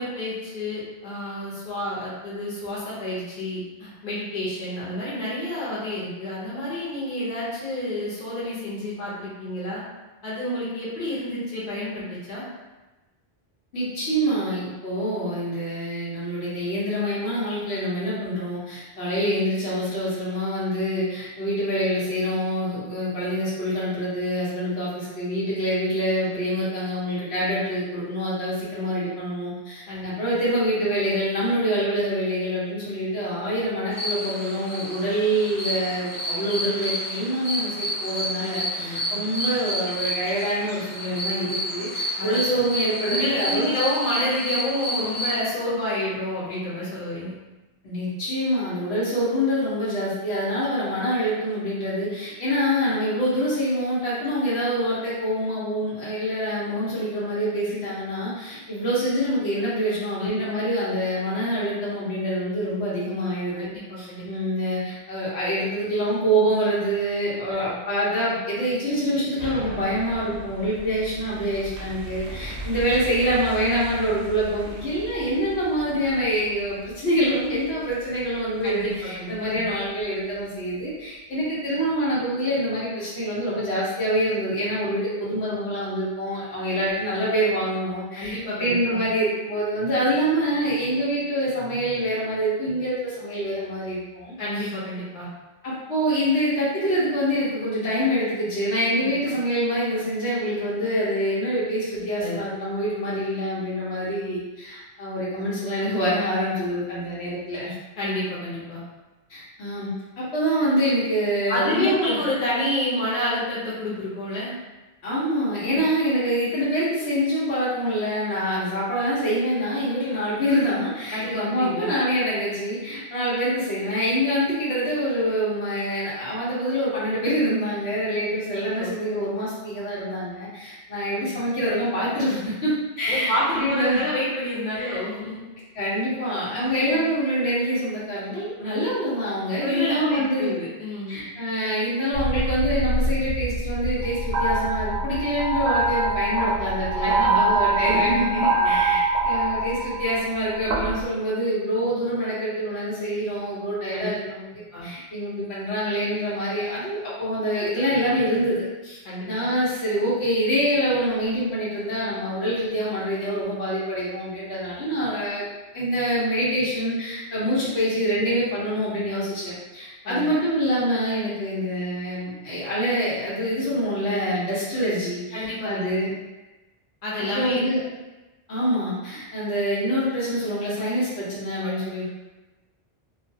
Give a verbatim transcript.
பேச்சு, ஆ சுவா அடுத்தது சுவாச பயிற்சி, மெடிடேஷன் அந்த மாரி நெறைய வகை இருக்கு. அந்த மாரி நீங்க ஏதாச்சு சோதனை செஞ்சு பார்த்துருக்கீங்களா? அது உங்களுக்கு எப்படி இருந்துச்சு? பயன்பட்டுச்சா? நிச்சயமா. இப்போ இந்த நம்மளுடைய இந்த இயந்திரமயமான வாழ்க்கையில நம்ம என்ன பண்றோம்? காலையில எழுந்திரிச்சு அவசர அவசரமா வந்து வீட்டு வேலைகள செய்றோம். அ குழந்தைங்க ஸ்கூலுக்கு அனுப்புறது, ஹஸ்பண்டுக்கு ஆஃபீஸுக்கு, வீட்டுக்கு வீட்ல பெரியவங்க இருக்காங்க. அவங்களுக்கு டேப்லெட் குடுக்கணும். அதுக்காக சீக்கிரமா ரெடி பண்ணணும். கண்டிப்பா. அப்புறம் திரும்ப வீட்டு வேலைகள், நம்மளுடைய அலுவலக வேலைகள் அப்படின்னு சொல்லிட்டு ஆயிரம் மனக்குழப்பங்களும், உடல்ல அவ்வளோ உடல் உழைப்பும் எல்லாமே நம்ம சேர்த்து போவதுனால, சரியா சொன்னீங்க. ரொம்ப ஒரு டயர்டான ஒரு சூழ்நிலை தான் இருக்குது. உடல் அதாவது சோர்வும் உடல் ஏற்படுது. அது ரீதியாவும், மன ரீதியாவும் ரொம்ப சோர்வாயிடுறோம் அப்படின்ற மாரி சொல்ல வரீங்க. நிச்சயமா. அந்த உடல் சோர்வுன்றது ரொம்ப ஜாஸ்தி. அதனால வர மன அழுத்தம் அப்படின்றது ஏன்னா நம்ம இவ்ளோ தூரம் செய்வோம். டக்குனு அவங்க ஏதாவது ஒரு வார்த்தை கோவமாவும், இல்ல முகம் சுளிக்கிற மாரியே பேசிட்டாங்கன்னா, இவ்ளோ செஞ்சு நமக்கு என்ன பிரயோஜனம்? அப்படின்ற மாரி அந்த மன அழுத்தம் அப்படின்றது வந்து ரொம்ப அதிகமா ஆயிடுது. கண்டிப்பா, கண்டிப்பா. ம் அ எடுத்ததுக்கெல்லாம் கோபம் வருது. அ பார்த்தா எது சின்ன சின்ன விஷயத்துக்குலாம் ரொம்ப பயமா இருக்கும். இப்படி ஆயிடுச்சுனா, அப்படி ஆயிடுச்சுனா எனக்கு இந்த வேலை செய்யலாமா? வேணாமான்ற ஒரு குழப்பம். எல்லாம் என்னென்ன மாதிரியான எ பிரச்சனைகளும் எல்லா பிரச்சனைகளும் வந்து கண்டிப்பா, இந்த கண்டிப்பா. மாதிரியான வாழ்க்கையில இருக்க தான் செய்யுது. எனக்கு திருமணமான புதில இந்த மாரி பிரச்சனைகள் வந்து ரொம்ப ஜாஸ்தியாவே இருந்தது. ஏன்னா ஒரு வீட்டுக்கு புது மருமகளா வந்திருக்கோம். அவங்க எல்லார்கிட்டயும் நல்ல பேர் வாங்கணும். கண்டிப்பா, அப்படின்ற கண்டிப்பா. மாரி இருக்கும்போது வந்து அது இல்லாம எங்க வீட்டு சமையல் வேற மாரி இருக்கும். இங்க இருக்கிற சமையல் வேற மாரி இருக்கும். கண்டிப்பா, கண்டிப்பா. அப்போ இந்த கத்துக்கிறதுக்கு வந்து எனக்கு கொஞ்சம் டைம் எடுத்துக்கிச்சு. நான் எங்க வீட்டு கண்டிப்பா. சமையல் மாரி இங்க செஞ்சா இவங்களுக்கு வந்து அது என்ன டேஸ்ட் வித்தியாசமா இருக்கு. நம்ம வீட்டு மாரி இல்ல அப்படின்ற மாதிரி அ ஒரு கமெண்ட்ஸ்லாம் எனக்கு வர ஆரம்பிச்சது அந்த நேரத்துல. கண்டிப்பா, கண்டிப்பா. ஆம். அப்பதான் வந்து எனக்கு அதுவே ரொம்ப உங்களுக்கு ஒரு தனி மன அழுத்தத்த குடுத்துருக்கும்ல? ஆமா. ஏன்னா எனக்கு இத்தன பேருக்கு செஞ்சும் பழக்கம்ல. நான் அந்த சாப்பாடெல்லாம் செய்வேன் தான். எங்க வீட்ல நாலு பேரு தான். எங்க கண்டிப்பா அம்மா, அப்பா, புரியுது. நானு, என் தங்கச்சி. நாலு பேருக்கு செய்வேன். இங்க வந்து கிட்டத்தட்ட ஒரு ம வந்த புதுல ஒரு பன்னிரண்டு பேர் இருந்தாங்க. ரிலேட்டிவ்ஸ் எல்லாமே ஓ! சேர்ந்து ஒரு மாசத்துக்கு இங்க தான் இருந்தாங்க. நான் எப்படி சமைக்கிறதெல்லாம் பார்த்துட்டு ஓ! பாத்துட்டு அப்படின்ற போறதுக்காக வெயிட் பண்ணியிருந்தாங்களோ? கண்டிப்பா. அவங்க எல்லாமே ஒரு நெருங்கிய சொந்தக்காரங்கள். நல்லவங்க தான் அவங்க. புரியுது, இருந்தாலும் புரியுது, வந்து புரியுது. ம். அ இருந்தாலும் அவங்களுக்கு வந்து நம்ம செய்ற டேஸ்ட் வந்து டேஸ்ட் வித்தியாசமா இருக்கு. பிடிக்கலன்ற வார்த்தைய அவங்க பயன்படுத்தல அந்த இடத்துல. கண்டிப்பா, தப்பாத வார்த்தை கண்டிப்பா. ஆயிருமே. அ டேஸ்ட் வித்தியாசமா இருக்கு அப்படிலாம் சொல்லும்போது, இவ்ளோ தூரம் மெனக்கெட்டு இவ்ளோ நேரம் செய்றோம். இவ்ளோ டயர்டா இருக்கு கண்டிப்பா, நமக்கு. கண்டிப்பா. இவங்க இப்படி பண்றாங்களேன்ற மாரி அது அப்போ அந்த இதெல்லாம் எல்லாமே இருந்தது. கண்டிப்பா. நான் சரி ஓகே. இதே லெவல்ல நம்ம மெயின்டெயின் பண்ணிட்டு இருந்தா, நம்ம உடல் ரீதியாவும், மன ரீதியாவும் ரொம்ப பாதிப்படைவோம் அப்படின்றதுனால, நான் இந்த மெடிடேஷன், அ மூச்சு பயிற்சி இது ரெண்டுமே பண்ணணும் அப்படின்னு யோசிச்சேன். அது கண்டிப்பா. மட்டும் இல்லாம எனக்கு இந்த அ அல அது இது சொல்லுவோம்ல டஸ்ட் அலர்ஜி கண்டிப்பா, அது. கண்டிப்பா. அதெல்லாமே அப்புறம் வந்து இருக்கு. ஆமா. அந்த இன்னொரு பிரச்சனை சொல்லுவாங்கல்ல சைனஸ் பிரச்சனை அப்படின்னு சொல்லிட்டு.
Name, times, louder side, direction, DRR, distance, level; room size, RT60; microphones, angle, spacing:
voice 1, 0.0-9.8 10.2-12.4 29.9-30.1 38.4-39.2 41.0-41.1 42.2-42.6 43.0-47.3 60.2-60.7 63.5-64.3 78.6-79.7 88.1-89.1 94.4-95.3 99.0-99.1 101.9-102.4 108.0-108.8 111.5-114.5 115.7-115.8 121.1-121.9 128.8-128.9 133.1-135.4 136.5-137.0 139.6-141.2 147.0-147.5 147.9-148.0 148.6-148.8 153.9-154.1 154.7-154.9 159.0-159.3 170.0-170.3 175.3-175.9 177.0-177.7 181.6-181.7, left 1 dB, 50° left, -8 dB, 1.0 m, -29 dB
voice 2, 13.7-43.7 47.8-63.7 64.0-94.7 95.6-107.7 109.3-109.9 110.2-112.2 115.0-134.0 134.7-135.0 135.7-140.5 141.1-154.5 154.8-159.0 159.3-165.5 165.7-176.1 177.2-177.8 178.5-182.1, equal, 80° left, -8 dB, 1.2 m, -25 dB
sound 1, 33.9-45.3, equal, 5° left, 0.6 m, -30 dB
sound 2, 69.4-80.8 81.3-81.4, right 2 dB, 50° right, 0.6 m, -40 dB
sound 3, 142.1-151.0, right 2 dB, 85° right, 0.9 m, -24 dB
2.4 x 2.4 x 2.6 m, 1.1 s
omnidirectional pair, 1.1 m